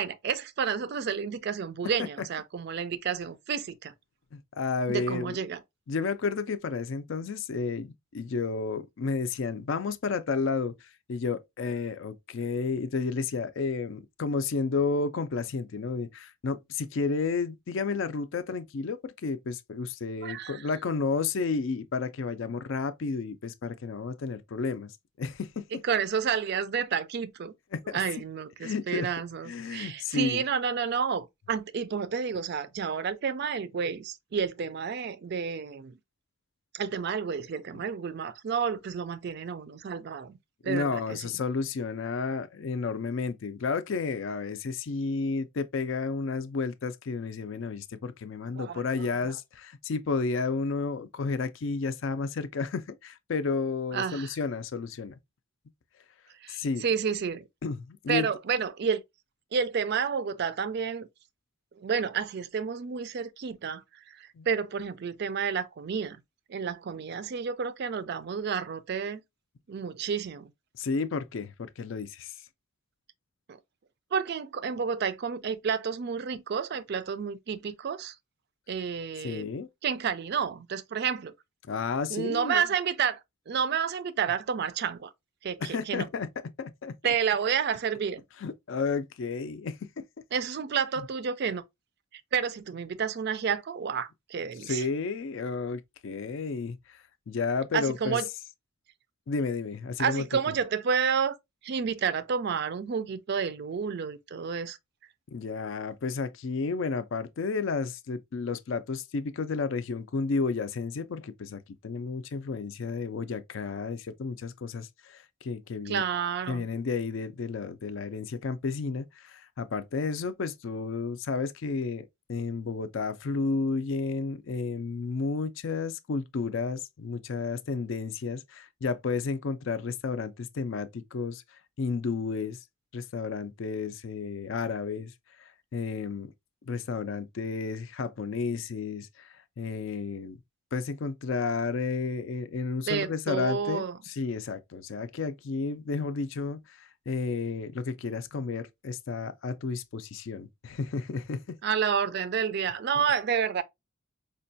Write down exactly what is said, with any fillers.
Esa es para nosotros es la indicación bugueña, o sea, como la indicación física A de ver, cómo llegar. yo me acuerdo que para ese entonces eh, yo me decían, vamos para tal lado. Y yo, eh, ok. Entonces yo le decía, eh, como siendo complaciente, ¿no? De, no, si quiere, dígame la ruta tranquilo, porque pues usted co- la conoce y, y para que vayamos rápido y pues para que no vamos a tener problemas. Y con eso salías de taquito. Ay, Sí. no, qué esperanza. Sí, Sí. no, no, no, no. Ant- Y por eso te digo, o sea, ya ahora el tema del Waze y el tema de, de, el tema del Waze y el tema del Google Maps, no, pues lo mantienen a uno salvado. De verdad No, que eso sí. soluciona enormemente. Claro que a veces sí te pega unas vueltas que uno dice, bueno, ¿viste por qué me mandó por allá? S- Si podía uno coger aquí, ya estaba más cerca, pero Ah, soluciona, soluciona. Sí. sí, sí, sí. Y ent- Pero bueno, y el, y el tema de Bogotá también, bueno, así estemos muy cerquita, pero por ejemplo el tema de la comida. En la comida sí yo creo que nos damos garrote muchísimo. sí, ¿por qué? ¿Por qué lo dices? Porque en, Co- en Bogotá hay, com- hay platos muy ricos, hay platos muy típicos, eh, Sí. que en Cali no. Entonces, por ejemplo, Ah, sí, no me vas no. a invitar, no me vas a invitar a tomar changua, que, que, que no. Te la voy a dejar servida. Ok. Eso es un plato tuyo que no. Pero si tú me invitas un ajiaco, ¡guau! ¡Qué delicia! Sí, ok. Ya, Así pero como, pues, dime, dime, así como así tú como qué. yo te puedo invitar a tomar un juguito de lulo y todo eso. Ya, pues aquí, bueno, aparte de las, de los platos típicos de la región cundiboyacense, porque pues aquí tenemos mucha influencia de Boyacá, y cierto, muchas cosas que, que, vi- que Claro. vienen de ahí, de, de la, de la herencia campesina. Aparte de eso, pues tú sabes que en Bogotá fluyen eh, muchas culturas, muchas tendencias. Ya puedes encontrar restaurantes temáticos hindúes, restaurantes eh, árabes, em, restaurantes japoneses. eh, Puedes encontrar eh, en, en un solo De restaurante, todo. sí, exacto. O sea que aquí, mejor dicho, eh, lo que quieras comer está a tu disposición. A la orden del día. No, de verdad.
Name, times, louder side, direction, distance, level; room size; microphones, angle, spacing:
voice 1, 0.0-3.9 4.9-5.6 20.2-20.6 25.8-27.5 27.9-35.9 36.7-40.4 40.6-41.3 48.6-48.8 53.9-54.4 56.4-57.4 58.1-59.0 59.5-61.1 61.8-63.8 64.1-66.2 66.5-69.2 69.7-70.5 73.5-73.6 74.1-78.1 78.7-79.5 79.8-81.3 82.1-83.2 83.5-85.1 85.4-86.1 87.0-88.2 90.3-91.6 92.3-94.9 97.7-98.3 100.0-101.4 101.6-104.8 115.9-116.7 142.9-144.0 151.6-153.6, right 6 dB, 50° right, 0.4 m, -30 dB
voice 2, 4.3-5.4 5.9-25.7 27.7-28.0 28.6-29.1 29.4-30.4 37.7-37.8 40.6-55.2 56.5-56.8 57.6-58.3 64.3-64.5 70.8-72.3 79.2-79.7 81.7-82.6 85.6-86.3 86.6-86.9 88.4-90.0 94.6-97.0 97.3-98.2 99.3-100.3 105.3-116.0 116.5-131.4 131.8-132.6 132.9-135.1 135.4-136.3 136.7-140.4 140.7-151.6, left 4 dB, 60° left, 0.4 m, -32 dB
4.9 x 2.2 x 2.6 m
head